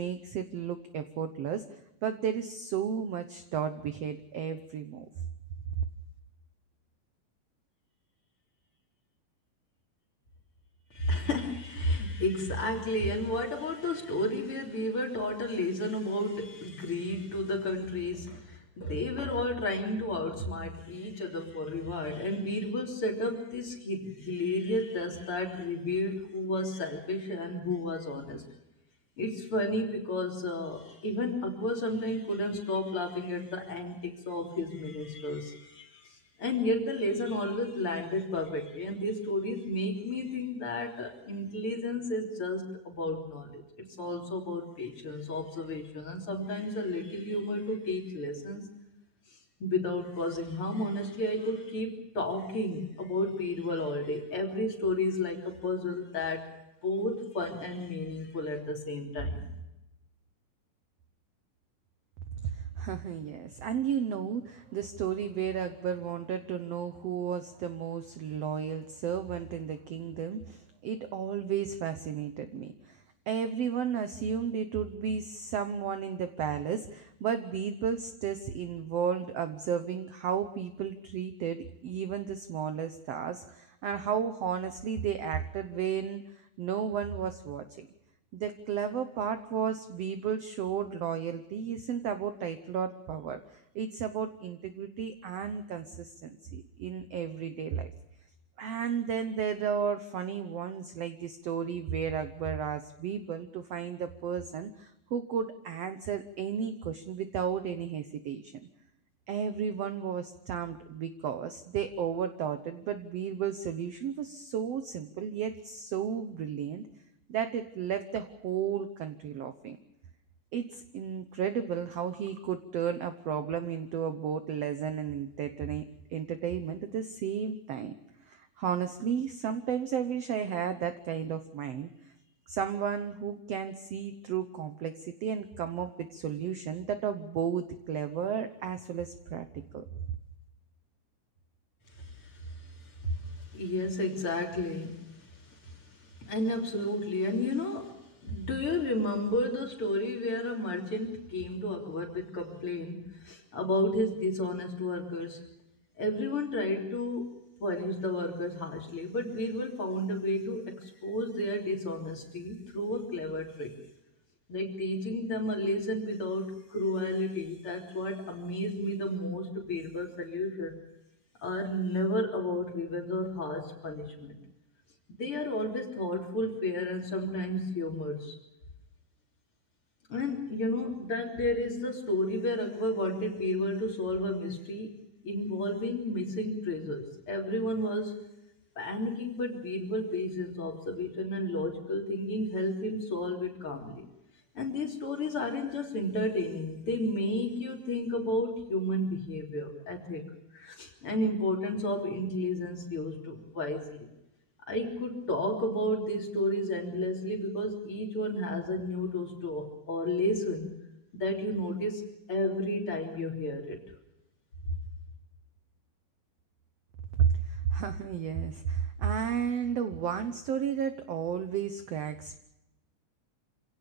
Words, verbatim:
makes it look effortless, but there is so much thought behind every move. Exactly. And what about the story where we were taught a lesson about greed to the countries? They were all trying to outsmart each other for reward, and Birbal set up this hi- hilarious test that revealed who was selfish and who was honest. It's funny because uh, even Akbar sometimes couldn't stop laughing at the antics of his ministers. And yet the lesson always landed perfectly. And these stories make me think that uh, intelligence is just about knowledge. It's also about patience, observation, and sometimes a little humor to teach lessons without causing harm. Honestly, I could keep talking about Birbal all day. Every story is like a puzzle that both fun and meaningful at the same time. Yes, and you know the story where Akbar wanted to know who was the most loyal servant in the kingdom. It always fascinated me. Everyone assumed it would be someone in the palace, but Birbal's test involved observing how people treated even the smallest tasks and how honestly they acted when no one was watching. The clever part was Bible showed loyalty isn't about title or power. It's about integrity and consistency in everyday life. And then there are funny ones like the story where Akbar asked Bible to find the person who could answer any question without any hesitation. Everyone was stumped because they overthought it, but Birbal's solution was so simple yet so brilliant that it left the whole country laughing. It's incredible how he could turn a problem into a both lesson and entertain- entertainment at the same time. Honestly, sometimes I wish I had that kind of mind. Someone who can see through complexity and come up with solutions that are both clever as well as practical. Yes, exactly. And absolutely. And you know, do you remember the story where a merchant came to Akbar with complaint about his dishonest workers? Everyone tried to punish the workers harshly, but Birbal found a way to expose their dishonesty through a clever trick, like teaching them a lesson without cruelty. That's what amazed me the most. Birbal solutions are never about revenge or harsh punishment. They are always thoughtful, fair, and sometimes humorous. And you know that there is the story where Akbar wanted Birbal to solve a mystery involving missing treasures. Everyone was panicking, but Birbal patience, observation, and logical thinking helped him solve it calmly. And these stories aren't just entertaining; they make you think about human behavior, ethics, and importance of intelligence used wisely. I could talk about these stories endlessly because each one has a new twist or or lesson that you notice every time you hear it. Yes, and one story that always cracks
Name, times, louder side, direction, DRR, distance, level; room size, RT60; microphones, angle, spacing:
voice 1, 0.0-5.1 62.4-73.0 73.3-87.9 88.3-97.9 98.6-108.5 109.3-116.8 117.3-119.8 120.5-127.9 128.3-132.1 132.5-139.8 217.2-222.4, right 8 dB, 65° right, 10 dB, 1.6 m, -33 dB
voice 2, 10.9-28.4 29.2-43.6 44.0-48.7 49.6-56.5 56.8-59.5 142.3-142.7 143.0-145.8 146.2-147.9 148.2-155.4 156.0-157.3 157.6-163.7 164.5-170.8 171.4-174.4 175.1-178.3 180.1-185.0 185.2-188.2 188.8-194.1 194.6-200.2 200.5-204.1 204.7-210.7 211.1-213.8 214.7-214.8, left 1 dB, 40° left, 2 dB, 4.0 m, -32 dB
27.0 x 17.0 x 7.0 m, 0.90 s
omnidirectional pair, 4.0 m